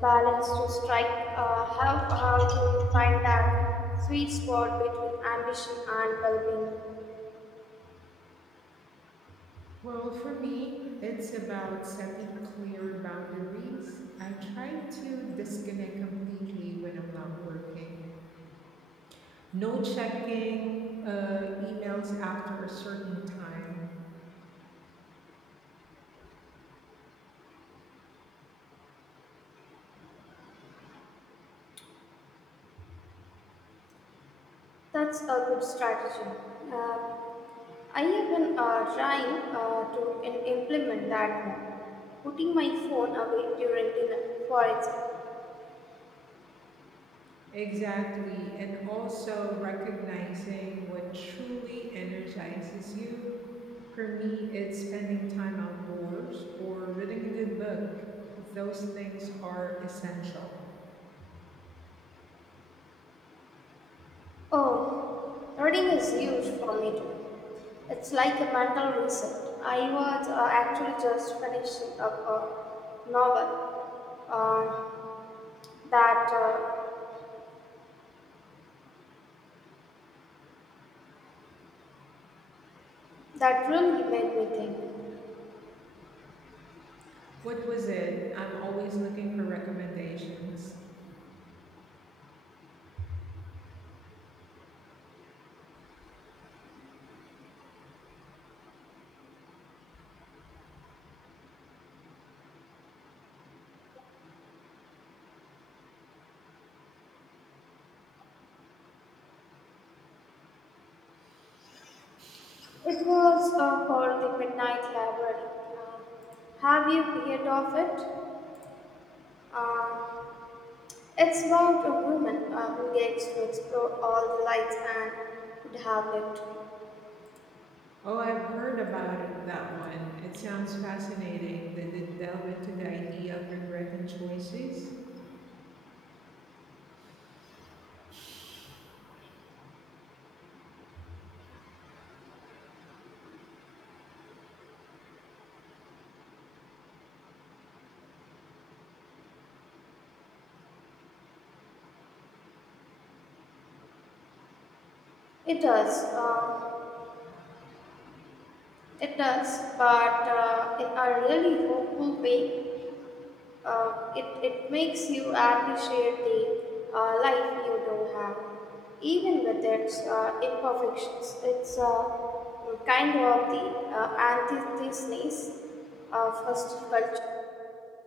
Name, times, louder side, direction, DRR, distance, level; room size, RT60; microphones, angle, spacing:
voice 1, 0.0-1.1 1.3-3.4 4.1-6.7 34.9-36.3 36.6-37.0 37.9-41.6 42.4-44.2 44.5-44.8 64.5-64.8 65.6-67.1 67.9-69.3 69.6-72.5 73.1-73.5 74.3-74.7 75.9-76.6 83.3-84.7 112.8-115.3 115.8-116.0 116.6-117.9 119.5-120.0 121.2-125.1 125.7-126.2 155.5-156.5 159.0-162.5 163.6-166.5 166.9-168.4 169.0-172.1 172.6-175.3 176.1-176.6 176.9-177.2, left 3 dB, 30° left, 4 dB, 0.8 m, -27 dB
voice 2, 1.8-3.1 3.4-3.6 3.9-4.1 9.8-10.7 11.0-18.0 19.1-23.8 47.5-53.3 53.9-57.8 58.4-60.5 66.2-66.3 87.4-90.7 112.2-112.9 128.0-134.9 138.1-138.8, right 2 dB, 55° right, 2 dB, 1.1 m, -34 dB
9.0 x 6.1 x 3.8 m, 2.7 s
hypercardioid pair, 60°, 0 cm